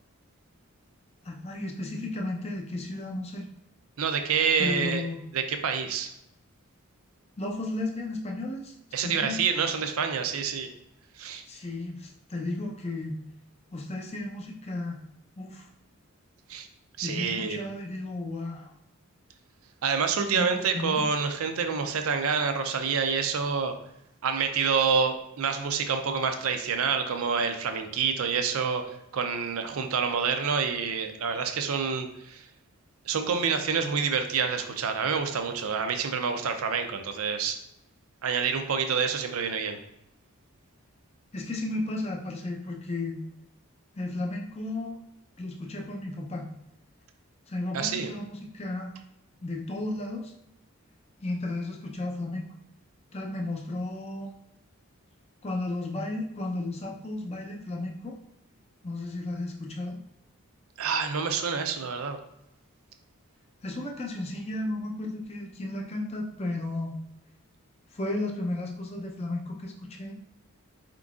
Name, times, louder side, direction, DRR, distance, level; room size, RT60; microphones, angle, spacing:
voice 1, 1.2-3.5 4.6-5.2 7.4-8.7 9.0-9.4 11.5-13.2 13.7-15.0 15.4-15.7 17.0-18.7 20.3-21.0 41.3-43.2 43.9-45.0 45.4-46.5 47.5-48.9 49.4-50.3 51.2-52.5 53.1-54.3 55.4-58.2 58.8-60.0 63.6-67.0 67.9-70.2, left 2 dB, 30° left, 1 dB, 0.5 m, -34 dB
voice 2, 4.0-5.0 5.3-6.1 8.9-10.7 11.2-11.4 16.5-16.7 17.0-17.6 19.8-23.7 24.2-28.8 29.1-32.4 33.1-37.5 38.2-39.8 47.7-48.1 60.8-62.2, right 6 dB, 75° right, 6 dB, 0.5 m, -27 dB
4.5 x 3.8 x 2.4 m, 0.82 s
head